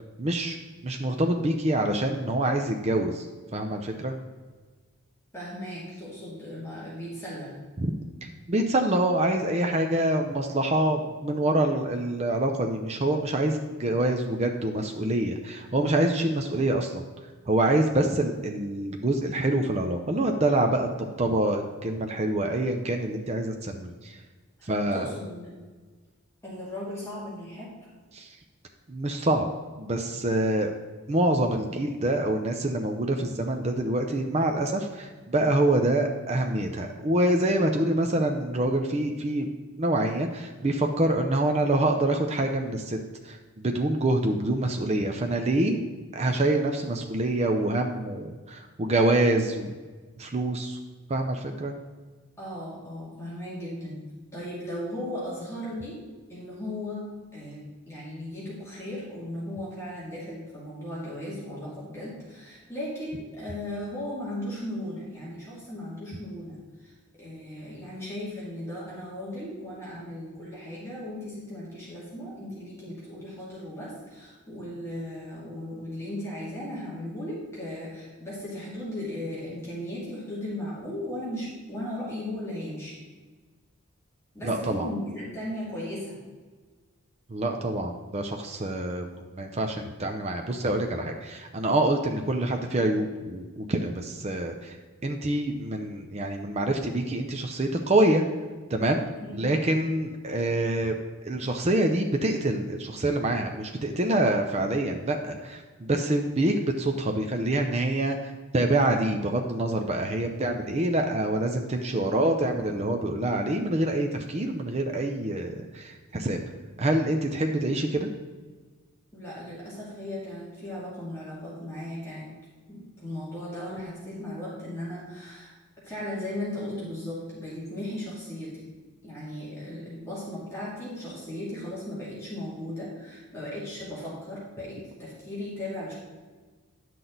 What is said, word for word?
مش مش مرتبط بيكي علشان ان هو عايز يتجوز، فاهمة الفكرة؟ فهماك، تقصد ما بيتسلى. بيتسلى، هو عايز اي حاجة مصلحة من ورا ال- العلاقة دي، مش هو مش عايز جواز وجد ومسؤولية. هو مش عايز يشيل مسؤولية اصلا. هو عايز بس ال- الجزء الحلو في العلاقة، اللي هو الدلع بقى، الطبطبة، الكلمة الحلوة، ايا كان اللي انت عايزة تسميه. فمش تقصد ان ان الراجل صعب انه يحب؟ صعب، بس آه، معظم الجيل ده او الناس اللي موجودة في الزمن ده دلوقتي مع الاسف بقى هو ده اهميتها. وزي ما تقولي مثلا راجل في في نوعية بيفكر ان هو انا لو هقدر اخد حاجة من الست بدون جهد وبدون مسؤولية، فانا ليه هشيل نفسي مسؤولية وهم و- وجواز وفلوس. فاهمة الفكرة؟ اه اه، فهماك جدا. طيب لو هو اظهر لي ان هو آه يعني نيته خير، وان هو فعلا داخل في موضوع جواز وعلاقة بجد، لكن آه هو ما عندوش مرونة، يعني شخص ما عندوش مرونة. آه يعني شايف ان ده انا راجل وانا اعمل كل حاجة، وانتي ست مالكيش لازمة، انتي ليكي انك تقولي حاضر وبس، وال واللي انتي عايزاه انا هعملهولك، آه بس في حدود آه امكانياتي وحدود المعقول، وانا مش وانا رأيي هو اللي هيمشي. لا بس في طبعا. مميزات تانية كويسة. لا طبعا، ده شخص آه، ما ينفعش انك تتعاملي معاه. بصي هقول لك على حاجه. انا اه قلت ان كل حد فيه عيوب و- وكده، بس آه، انتي من يعني من معرفتي بيكي انتي شخصيتك قويه، تمام. أكيد. لكن آه الشخصيه دي بتقتل الشخصيه اللي معاها، مش بتقتلها فعليا لا، بس بيكبت صوتها، بيخليها ان هي تابعة ليه بغض النظر بقى هي بتعمل ايه، لا ولازم تمشي وراه تعمل اللي هو بيقولها عليه من غير اي تفكير، من غير اي آه، حساب. هل انت تحبي تعيشي كده؟ لا للأسف، هي كانت في علاقة من العلاقات معايا كانت في الموضوع ده، وأنا حسيت مع الوقت إن أنا فعلا زي ما أنت قلت بالظبط بيتمحي شخصيتي. يعني ال- البصمة بتاعتي وشخصيتي خلاص ما بقتش موجودة، ما بقتش بفكر، بقيت تفكيري تابع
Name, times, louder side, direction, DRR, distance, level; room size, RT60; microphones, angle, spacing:
voice 1, 0.2-0.6 0.8-3.3 3.5-4.1 7.8-7.9 8.5-17.0 17.5-24.2 24.7-25.1 28.1-28.3 28.9-29.5 29.8-30.7 31.1-39.5 39.8-43.0 43.2-45.8 46.1-49.7 50.2-50.8 51.1-51.8 84.4-84.9 87.3-89.1 89.4-94.7 95.0-98.2 98.7-99.0 99.4-101.0 101.2-116.4 116.8-118.1, right 1 dB, 30° right, 4 dB, 0.5 m, -26 dB
voice 2, 5.3-7.5 24.6-25.5 26.4-27.7 52.4-54.0 54.3-56.0 56.3-66.9 67.2-83.0 84.3-86.2 99.2-99.5 119.1-122.3 122.7-125.5 125.8-128.6 129.0-135.9, left 1 dB, 10° left, -8 dB, 2.4 m, -37 dB
11.0 x 6.0 x 3.9 m, 1.4 s
head